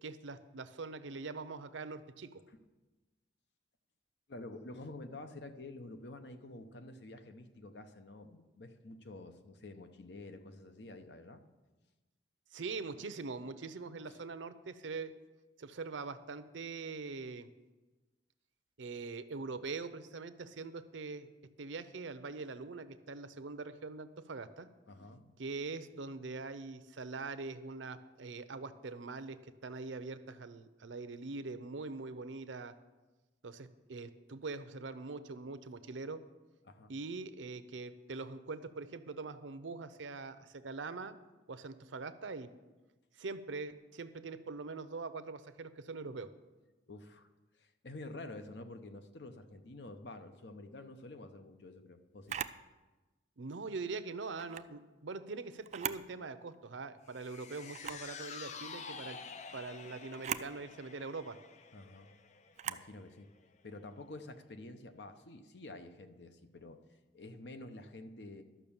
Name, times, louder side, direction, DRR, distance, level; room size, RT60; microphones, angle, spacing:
voice 1, 0.0-2.4 12.5-15.1 15.6-17.5 18.8-21.3 21.6-24.7 25.4-32.7 33.4-36.2 36.9-41.2 41.5-42.5 43.2-46.3 53.4-59.2 59.5-61.4, right 3 dB, 85° right, 12 dB, 0.7 m, -43 dB
voice 2, 4.3-11.4 14.1-14.2 24.9-25.3 36.6-36.9 46.9-47.3 47.6-52.4 61.7-62.1 62.6-63.3 63.6-66.8 67.1-68.4, left 2 dB, 65° left, 8 dB, 0.8 m, -49 dB
Camera, 52.3-52.6 54.3-54.7 55.6-56.1 56.5-56.6 57.7-58.1 60.1-60.5 62.5-62.9, right 9 dB, 40° right, 0.3 m, -39 dB
sound 1, 57.1-63.6 63.9-64.0, left 6 dB, 40° left, 0.5 m, -49 dB
12.5 x 5.8 x 7.1 m, 1.2 s
head